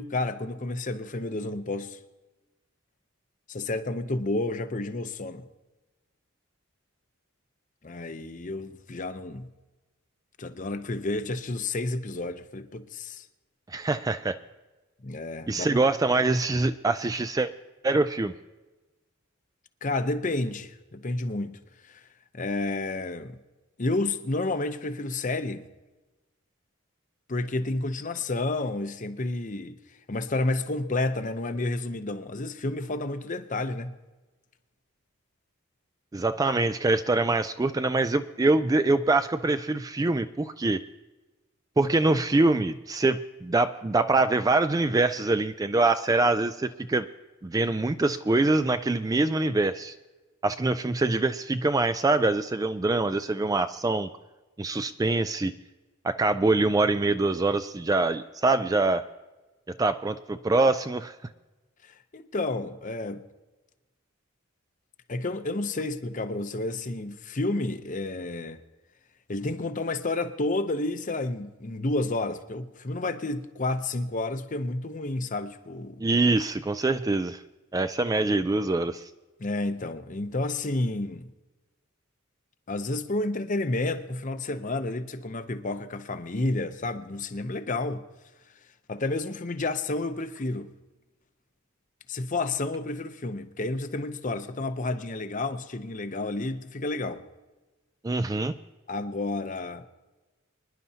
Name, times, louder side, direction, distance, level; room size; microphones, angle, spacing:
voice 1, 0.0-2.0 3.5-5.5 7.8-9.5 10.4-13.3 15.0-15.8 19.8-22.0 22.3-23.4 23.8-25.7 27.3-29.8 30.1-33.9 61.8-63.3 65.1-68.6 69.3-76.0 79.4-81.3 82.7-88.0 88.9-90.7 92.1-97.2 98.9-99.9, left 2 dB, 35° left, 0.7 m, -30 dB
voice 2, 13.7-14.4 15.5-17.5 17.8-18.3 36.1-40.8 41.8-47.1 47.4-49.9 50.4-54.1 54.6-55.5 56.0-59.0 59.7-61.2 76.0-77.4 77.7-79.1 98.0-98.5, right 2 dB, 15° right, 0.3 m, -24 dB
25.0 x 11.0 x 2.8 m
head